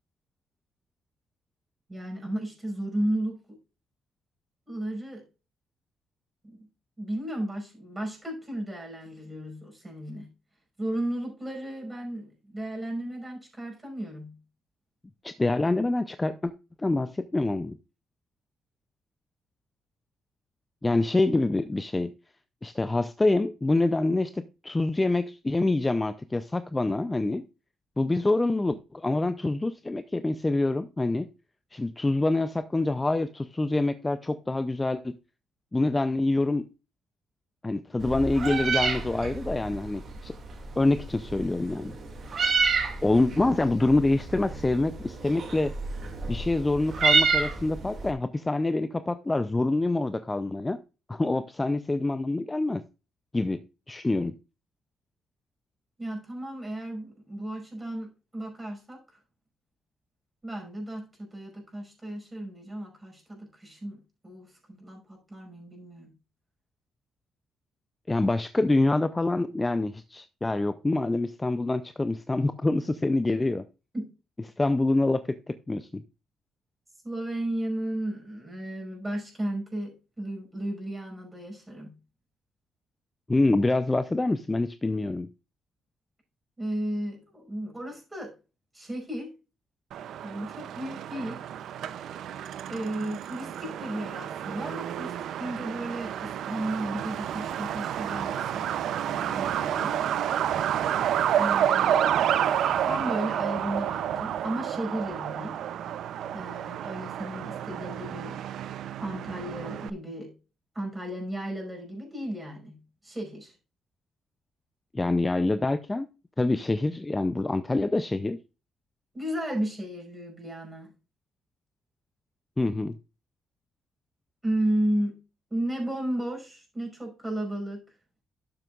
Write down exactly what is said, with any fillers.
Yani ama işte zorunlulukları bilmiyorum, baş, başka türlü değerlendiriyoruz o seninle. Zorunlulukları ben değerlendirmeden çıkartamıyorum. Hiç değerlendirmeden çıkartmaktan bahsetmiyorum ama. Yani şey gibi bir, bir şey. İşte hastayım. Bu nedenle işte tuzlu yemek yemeyeceğim artık. Yasak bana hani. Bu bir zorunluluk. Ama ben tuzlu yemek yemeyi seviyorum hani. Şimdi tuz bana yasaklanınca hayır, tuzsuz yemekler çok daha güzel. Bu nedenle yiyorum. Hani tadı bana iyi gelir gelmez o ayrı da, yani hani işte örnek için söylüyorum yani. Olmaz yani, bu durumu değiştirmez. Sevmek, istemekle bir şeye zorunlu kalmak arasında fark var. Yani hapishaneye beni kapattılar. Zorunluyum orada kalmaya. Ama o hapishaneyi sevdiğim anlamına gelmez gibi düşünüyorum. Ya tamam, eğer bu açıdan bakarsak ben de Datça'da ya da Kaş'ta yaşarım diyeceğim, ama Kaş'ta da kışın o sıkıntıdan patlar mıyım bilmiyorum. Yani başka dünyada falan yani hiç yer yok mu? Madem İstanbul'dan çıkalım. İstanbul konusu seni geliyor. İstanbul'una laf ettirmiyorsun. Slovenya'nın e, başkenti Lü- Ljubljana'da yaşarım. Hmm, biraz bahseder misin? Ben hiç bilmiyorum. E, Orası da şehir. Yani çok büyük değil. E, Turistik de bir yer aslında, ama turistik deyince böyle İstanbul gibi birkaç birkaç gelmesin. E, Tam böyle ayarında bence. Ama şehir yani. E, Öyle senin istediğin gibi Antalya gibi, Antalya'nın yaylaları gibi değil yani. Şehir. Yani yayla derken tabii şehir, yani burada Antalya'da şehir. Güzel bir şehir Ljubljana. Hı hı. Hmm, Ne bomboş, ne çok kalabalık.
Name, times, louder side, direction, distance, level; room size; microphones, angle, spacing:
voice 1, 1.9-3.6 4.7-5.2 6.4-6.7 7.0-10.3 10.8-14.4 56.0-59.0 60.4-64.5 64.8-66.1 73.9-74.1 77.0-81.9 86.6-88.3 88.7-89.4 90.2-91.4 92.7-100.0 101.4-102.0 102.9-105.6 106.3-108.4 109.0-110.3 110.7-113.6 119.1-120.9 124.4-125.2 125.5-127.8, right 1 dB, 15° right, 5.4 m, -34 dB
voice 2, 15.2-16.5 16.8-17.8 20.8-22.1 22.6-27.4 28.0-31.3 31.7-35.1 35.7-36.7 37.6-40.3 40.8-41.9 43.0-45.7 46.3-50.8 51.1-52.8 53.3-53.6 53.9-54.3 68.1-73.7 74.6-76.0 83.3-85.3 114.9-116.1 116.4-118.4 122.6-123.0, left 2 dB, 15° left, 0.5 m, -26 dB
Meow, 38.0-48.1, right 4 dB, 50° right, 2.3 m, -29 dB
Truck, 89.9-109.9, right 10 dB, 75° right, 0.5 m, -30 dB
11.5 x 7.6 x 2.4 m
cardioid pair, 90°, 0 cm